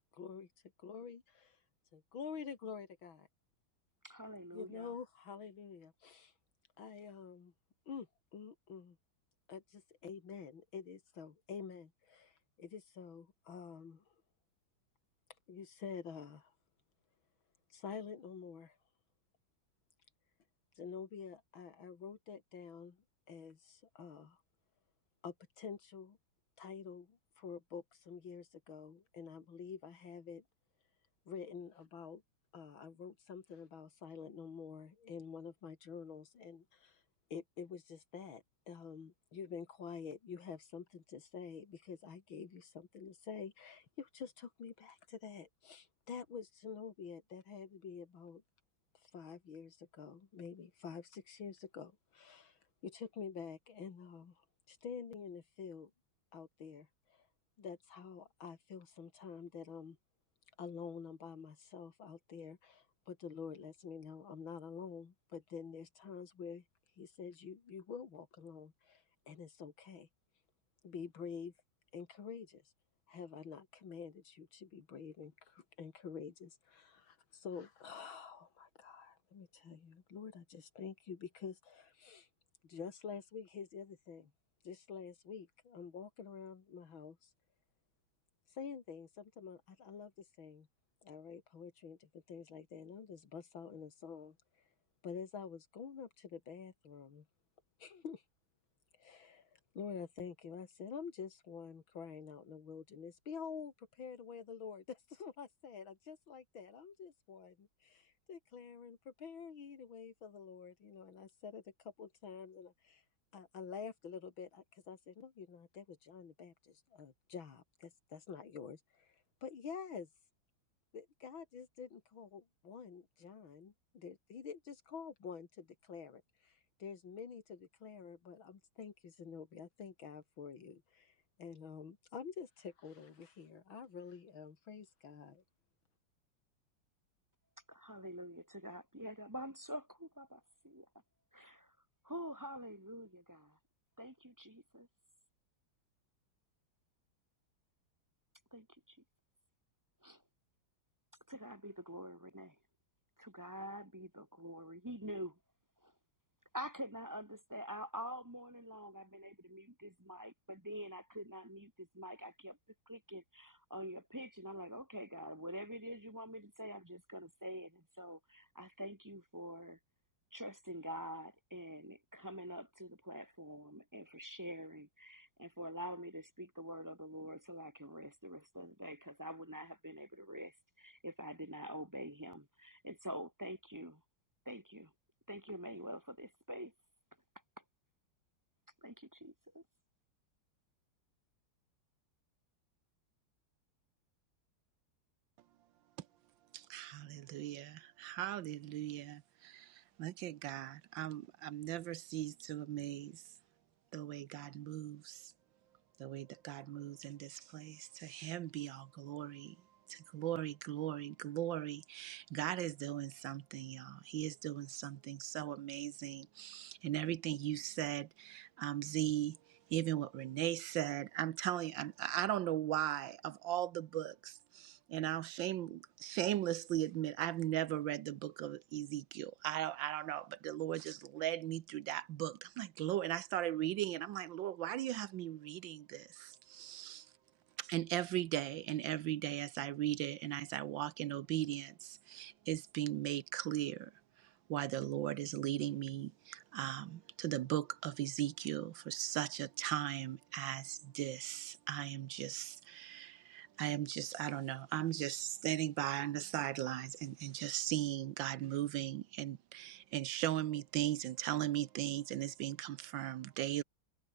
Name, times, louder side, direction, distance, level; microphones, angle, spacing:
voice 1, 0.1-0.5 0.8-1.6 1.9-3.3 4.5-6.3 6.8-7.5 7.9-9.0 9.5-14.0 15.5-16.5 17.7-18.8 20.8-23.0 23.3-24.4 25.2-26.2 26.6-30.4 31.3-32.2 32.5-37.0 37.3-48.4 49.0-54.4 54.7-55.9 56.3-57.2 57.6-60.0 60.6-66.6 67.0-70.1 70.8-71.5 71.9-72.6 73.1-82.3 82.6-84.3 84.6-87.3 88.5-90.7 91.0-94.4 95.0-97.3 97.8-98.2 99.0-111.7 112.0-113.0 113.3-119.1 119.4-120.1 120.9-135.4, left 6 dB, 80° left, 3.0 m, -48 dB
voice 2, 4.0-4.9 137.7-140.9 141.3-141.7 142.0-143.6 144.0-144.9 148.5-149.0 150.0-150.2 151.3-152.6 153.2-155.4 155.8-155.9 156.5-162.6 162.9-169.8 170.3-184.0 184.5-184.9 185.3-186.7 188.8-189.6, equal, 10° right, 2.0 m, -46 dB
voice 3, 196.5-203.2 203.9-205.3 206.0-209.6 209.9-237.1 237.6-243.9 244.2-263.6, right 13 dB, 75° right, 1.4 m, -38 dB
omnidirectional pair, 2.2 m